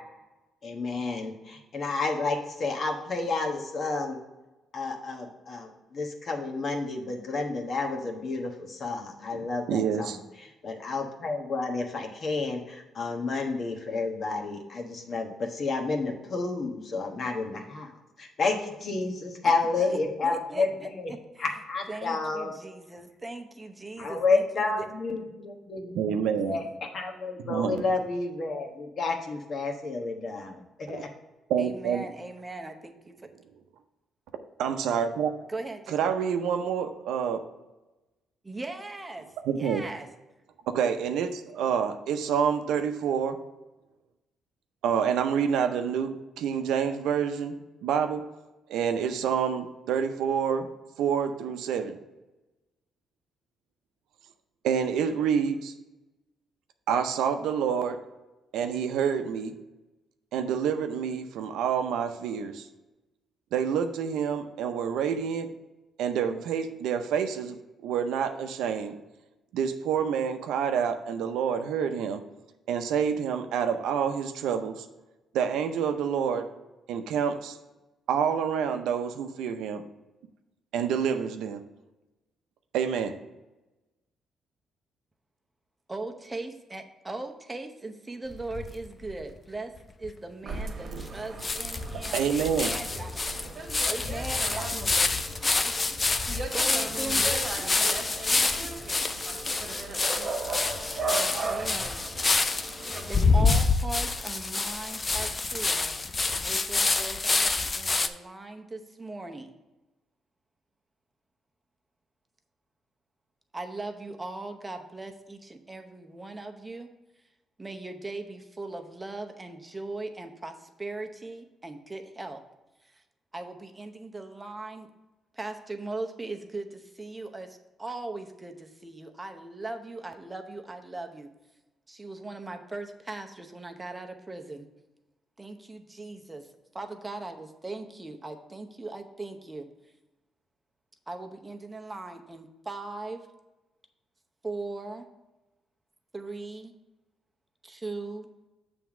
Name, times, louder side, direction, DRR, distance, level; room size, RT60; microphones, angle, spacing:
voice 1, 0.6-4.2 4.7-10.2 10.6-17.9 18.2-21.1 21.4-22.5 24.0-26.6 26.9-30.6 30.9-31.1, left 3 dB, 50° left, 2 dB, 1.2 m, -30 dB
voice 2, 9.7-10.2 25.9-26.6 27.4-27.8 30.9-31.0 31.5-32.1 34.6-35.3 35.9-37.4 39.4-39.8 40.7-43.4 44.8-48.3 48.7-50.7 51.0-52.0 54.6-55.7 56.9-58.0 58.5-59.5 60.3-62.7 63.5-65.5 66.0-68.9 69.5-72.2 72.7-74.8 75.3-76.5 76.9-77.6 78.1-79.8 80.7-81.6 82.7-83.1 90.9-91.1 92.1-92.7, right 7 dB, 85° right, 7 dB, 0.5 m, -28 dB
voice 3, 19.8-20.9 21.4-21.5 21.9-24.9 31.6-33.1 35.5-36.0 38.4-39.3 39.6-40.1 85.9-89.7 90.0-93.4 93.8-94.8 95.4-97.4 98.4-98.5 98.9-99.0 101.1-102.0 103.0-106.0 106.4-109.5 113.5-116.9 117.6-122.4 122.8-123.0 123.3-124.9 125.3-131.3 131.9-134.7 135.4-136.5 136.7-139.7 141.1-143.3 144.4-145.1 146.1-146.7 147.6-148.3, right 2 dB, 20° right, 5 dB, 0.8 m, -39 dB
sound 1, 88.3-89.2 89.8-89.9 90.0-90.1 91.0-91.1 91.4-108.1, left 3 dB, 25° left, 0.4 m, -27 dB
sound 2, 90.4-103.4, right 3 dB, 45° right, 1.4 m, -37 dB
7.1 x 3.5 x 5.9 m, 1.1 s
cardioid pair, 90°, 0 cm